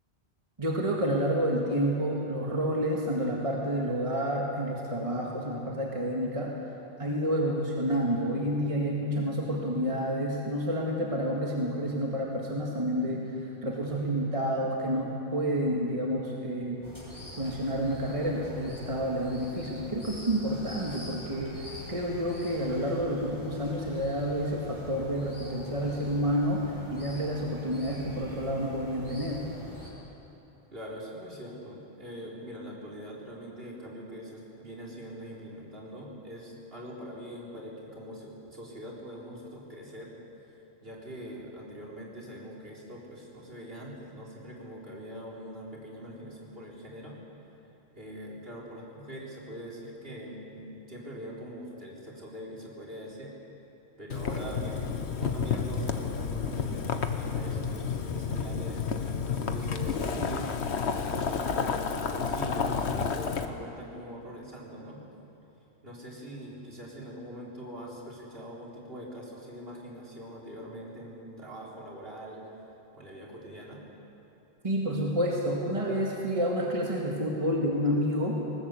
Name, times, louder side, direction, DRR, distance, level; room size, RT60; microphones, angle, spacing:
voice 1, 0.6-6.6 7.0-16.8 17.4-29.4 74.6-78.3, equal, 30° right, -2 dB, 2.0 m, -29 dB
sound 1, 16.8-29.9, left 1 dB, 25° left, 5.1 m, -44 dB
voice 2, 30.7-40.1 40.8-47.2 47.9-53.3 54.0-65.0 65.8-72.4 72.9-73.8, equal, 60° right, -2 dB, 4.1 m, -43 dB
Boiling, 54.1-63.4, left 5 dB, 80° left, 1.4 m, -31 dB
20.5 x 19.0 x 8.3 m, 3.0 s
omnidirectional pair, 1.1 m